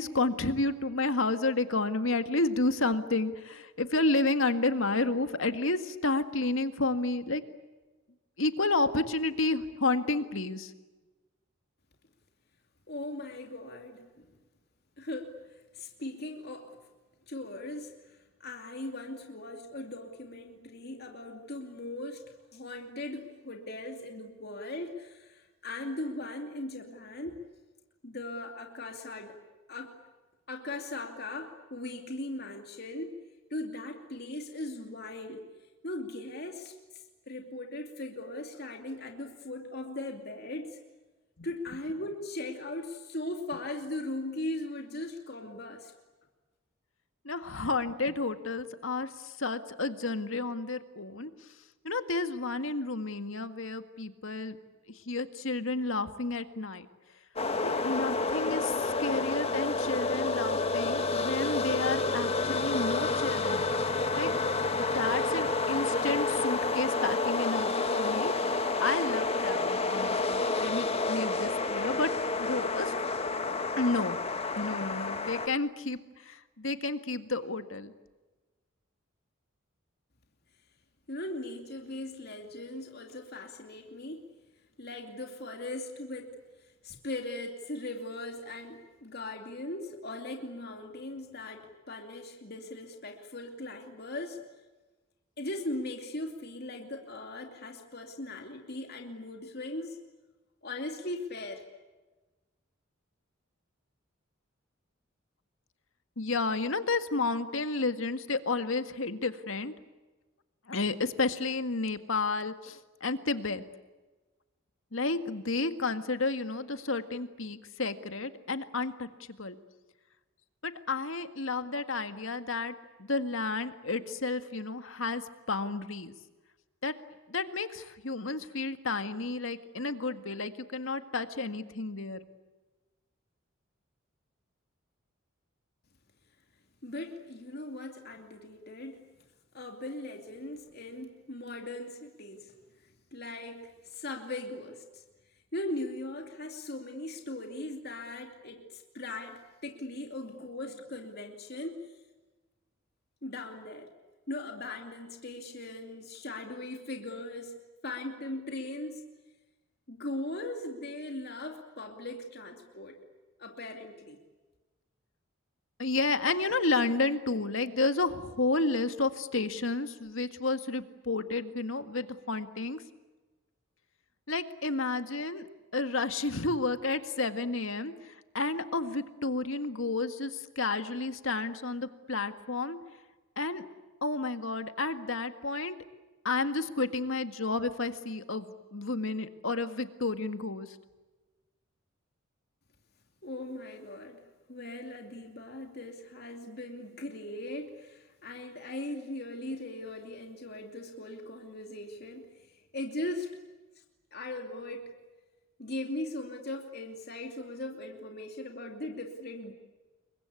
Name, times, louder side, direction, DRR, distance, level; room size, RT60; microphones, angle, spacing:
voice 1, 0.0-7.4 8.4-10.7 47.3-51.3 51.8-54.6 55.1-56.9 57.6-63.7 64.1-64.3 64.9-68.3 68.8-72.1 72.4-72.9 73.8-74.2 74.6-76.0 76.3-77.9 106.2-109.7 110.7-113.6 114.9-119.1 119.4-119.6 120.6-122.7 123.0-125.2 125.5-126.1 126.8-126.9 127.3-132.2 165.8-172.8 174.3-175.5 175.7-177.9 178.3-182.8 183.4-183.6 184.0-185.8 186.3-190.7, left 3 dB, 80° left, 9 dB, 1.8 m, -31 dB
voice 2, 12.9-14.3 15.0-16.7 17.3-27.4 28.0-29.4 29.7-30.0 30.5-33.1 33.5-35.5 35.8-40.8 41.4-45.9 81.1-84.2 84.8-94.4 95.4-100.0 100.6-101.6 136.8-139.0 139.5-142.5 142.8-145.0 145.5-151.8 153.2-153.9 154.3-157.6 157.8-159.1 159.9-163.0 163.4-164.2 193.2-203.4 204.1-204.9 205.6-209.5, left 2 dB, 50° left, 3 dB, 2.7 m, -39 dB
sound 1, 57.4-75.5, left 3 dB, 30° left, 1.5 m, -29 dB
29.5 x 23.5 x 8.5 m, 1.2 s
head